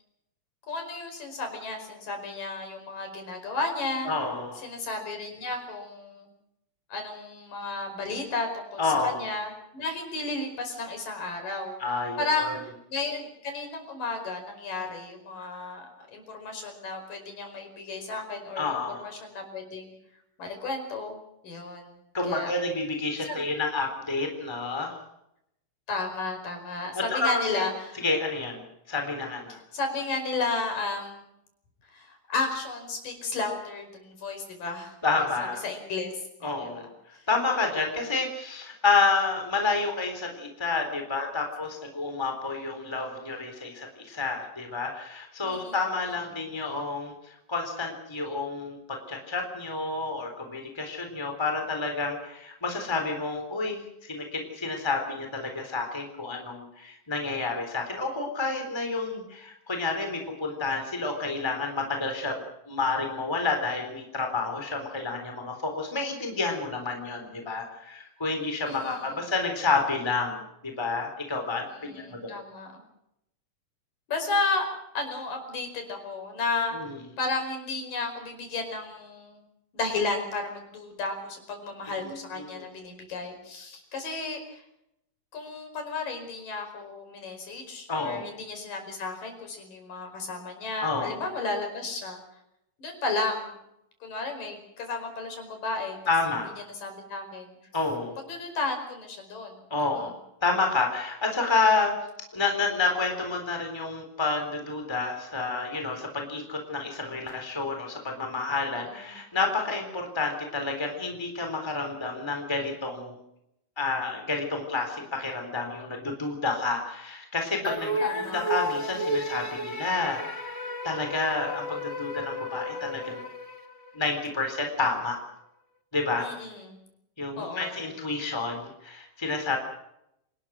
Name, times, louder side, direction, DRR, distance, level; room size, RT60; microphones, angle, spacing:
voice 1, 0.7-4.1 4.6-6.3 6.9-11.8 12.2-19.9 20.4-21.2 21.4-22.5 23.2-23.4 25.9-28.0 29.5-31.2 31.9-35.2 35.6-36.8 37.1-37.2 45.4-45.8 68.7-69.1 71.7-72.8 74.1-74.7 74.9-79.4 79.7-84.6 85.3-92.2 92.8-93.5 94.0-96.0 96.7-97.6 98.3-99.6 99.9-100.1 108.7-109.2 118.0-118.5 126.2-126.8 127.4-127.8, left 3 dB, 75° left, 4 dB, 6.7 m, -33 dB
voice 2, 4.0-4.6 8.8-9.3 11.8-12.6 18.6-19.1 22.1-25.0 26.9-27.7 28.0-29.6 35.0-35.6 36.4-36.9 37.3-62.4 62.7-72.3 76.7-76.9 82.0-82.6 87.9-88.2 90.8-91.2 96.1-96.6 97.7-98.2 99.7-101.9 102.3-113.2 113.8-120.4 120.8-123.2 123.9-125.2 125.9-126.3 127.2-129.6, left 3 dB, 10° left, 4 dB, 3.5 m, -29 dB
sound 1, 117.6-124.2, equal, 25° left, 1.9 m, -32 dB
27.5 x 20.0 x 6.3 m, 0.80 s
omnidirectional pair, 3.8 m